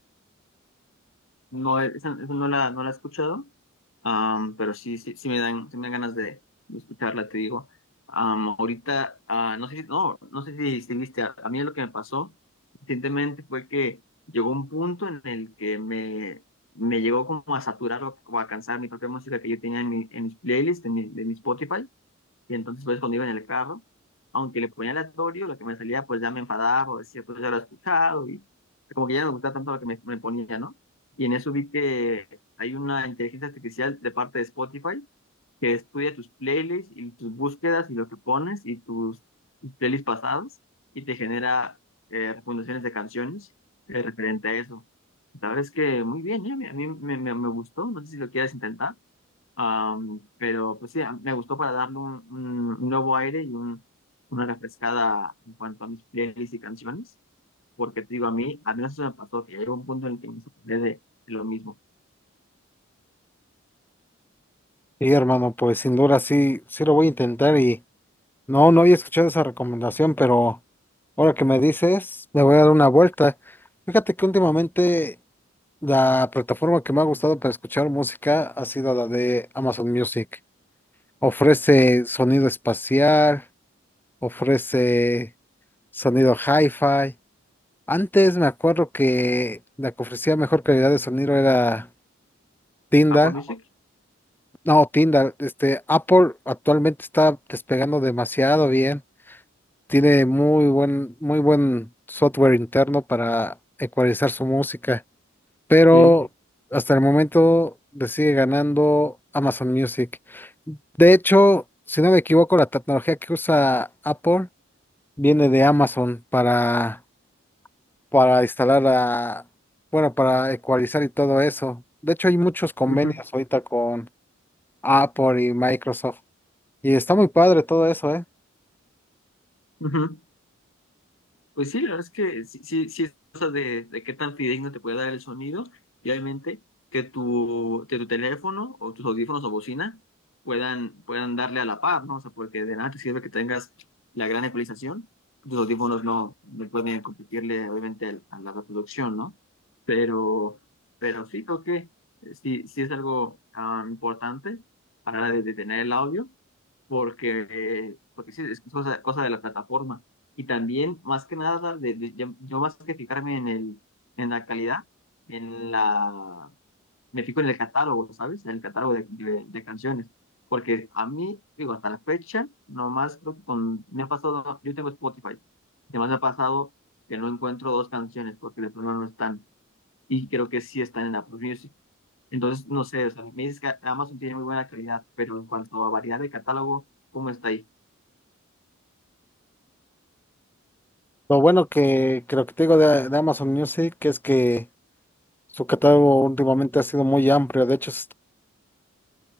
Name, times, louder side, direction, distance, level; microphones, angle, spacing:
voice 1, 1.5-3.5 4.0-6.4 6.7-7.7 8.1-12.3 12.9-14.0 14.3-16.4 16.7-21.9 22.5-23.8 24.3-28.4 28.9-30.7 31.2-32.2 32.6-35.1 35.6-39.2 39.6-40.5 40.9-41.7 42.1-43.5 43.9-44.8 45.4-48.9 49.6-53.8 54.3-57.1 57.8-61.0 61.3-61.7 93.2-93.6 105.9-106.2 122.9-123.2 129.8-130.2 131.6-135.7 136.0-136.6 136.9-140.0 140.4-143.7 144.1-145.1 145.4-149.3 149.9-150.6 151.0-151.9 152.2-154.6 155.1-156.3 156.9-160.0 160.4-163.8 164.2-164.8 165.3-166.5 167.1-170.1 170.5-175.4 175.9-176.7 177.1-179.4 180.1-181.7 182.3-186.8 187.1-187.6, left 2 dB, 75° left, 4.8 m, -28 dB
voice 2, 65.0-67.8 68.5-70.6 71.2-73.3 73.9-75.1 75.8-80.2 81.2-83.4 84.2-85.3 85.9-87.1 87.9-91.9 92.9-93.3 94.6-99.0 99.9-105.0 105.7-106.3 106.7-114.5 115.2-117.0 118.1-119.4 119.9-124.1 124.8-126.1 126.8-128.2 191.3-194.6 195.5-198.1, left 1 dB, 10° left, 1.1 m, -19 dB
head